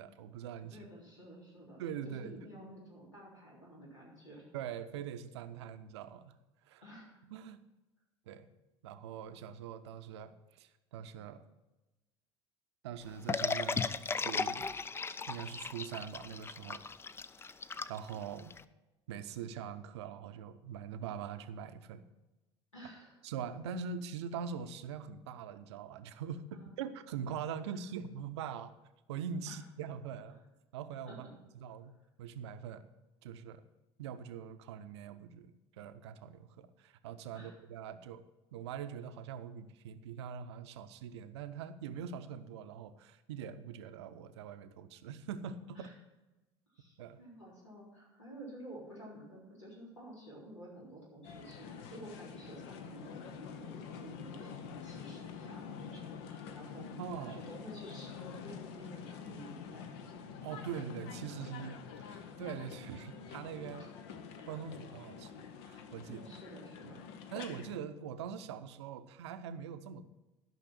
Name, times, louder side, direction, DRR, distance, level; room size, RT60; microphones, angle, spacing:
voice 1, 0.0-0.8 1.8-2.4 4.5-6.3 6.7-6.8 7.3-7.6 8.3-8.5 8.8-11.4 12.8-14.7 15.3-16.8 17.9-18.5 19.1-22.0 23.2-28.7 29.1-30.4 30.7-31.2 31.6-31.9 32.2-32.8 33.2-33.6 34.0-38.2 38.5-45.9 47.0-47.2 57.0-57.4 60.4-63.9 64.5-66.2 67.3-70.0, right 7 dB, 65° right, 10 dB, 0.7 m, -43 dB
voice 2, 0.7-4.4 6.8-7.2 22.7-23.2 26.5-26.8 27.6-27.8 29.5-29.6 31.1-31.3 37.3-37.6 45.7-45.9 46.7-56.9 57.2-59.9 63.8-63.9 66.0-67.0, equal, 85° left, -5 dB, 3.6 m, -51 dB
sound 1, 13.3-18.6, left 4 dB, 15° left, 0.4 m, -36 dB
sound 2, 51.2-67.8, left 6 dB, 60° left, 0.8 m, -47 dB
12.0 x 5.8 x 6.0 m, 1.1 s
figure-of-eight pair, 60°, 15 cm